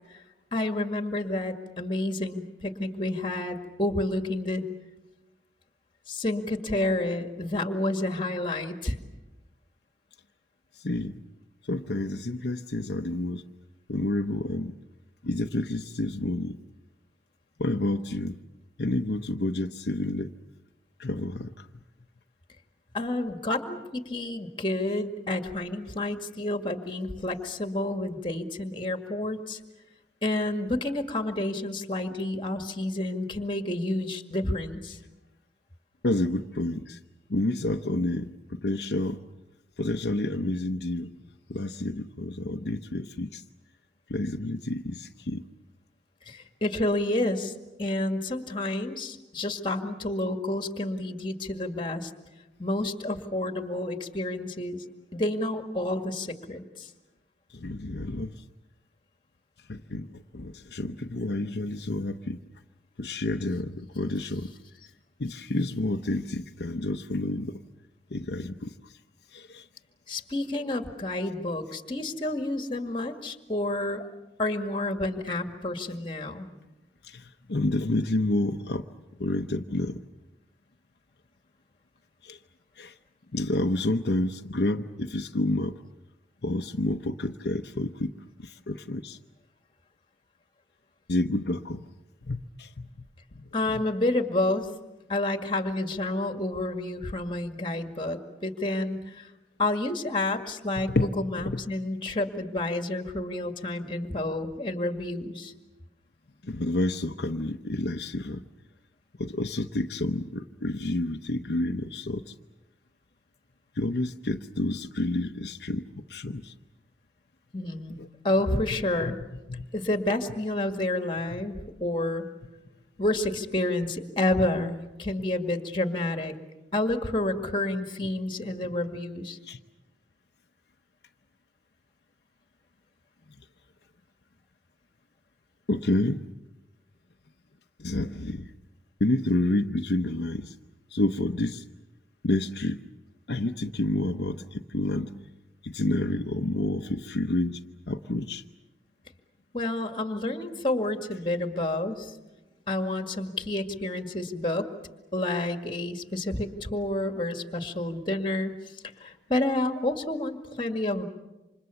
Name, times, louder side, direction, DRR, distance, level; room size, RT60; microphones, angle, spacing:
voice 1, 0.5-4.6 6.1-9.0 22.9-29.6 30.2-35.0 46.3-47.5 47.8-52.1 52.6-54.8 55.1-56.9 70.1-74.1 74.4-76.5 93.5-94.7 95.1-99.3 99.6-105.5 117.5-118.0 118.2-119.2 119.7-122.3 123.0-126.4 126.7-129.4 149.5-152.1 152.7-154.7 155.1-158.6 159.0-161.1, left 1 dB, 30° left, 6 dB, 2.0 m, -29 dB
voice 2, 10.7-11.2 11.6-13.4 13.9-14.7 15.2-16.6 17.6-18.4 18.8-20.3 21.0-21.8 36.0-37.0 37.3-39.2 39.8-41.1 41.5-43.4 44.1-45.4 57.5-58.4 59.7-62.4 63.0-64.5 65.2-67.6 68.1-69.0 69.3-69.7 77.0-78.9 79.2-80.0 82.2-82.4 82.7-83.0 83.3-85.8 86.4-88.1 88.4-89.2 91.1-91.9 92.2-93.1 93.3-93.8 100.8-101.1 101.4-101.6 106.4-108.4 109.2-112.3 113.7-116.5 118.0-118.1 119.0-119.1 119.5-119.7 121.3-121.4 128.0-128.1 129.5-129.6 133.3-133.4 135.7-136.2 137.8-138.5 139.0-140.6 140.9-141.6 142.2-142.8 143.3-145.1 145.6-148.4, left 2 dB, 70° left, 4 dB, 0.9 m, -29 dB
29.0 x 26.5 x 7.0 m, 1.0 s
head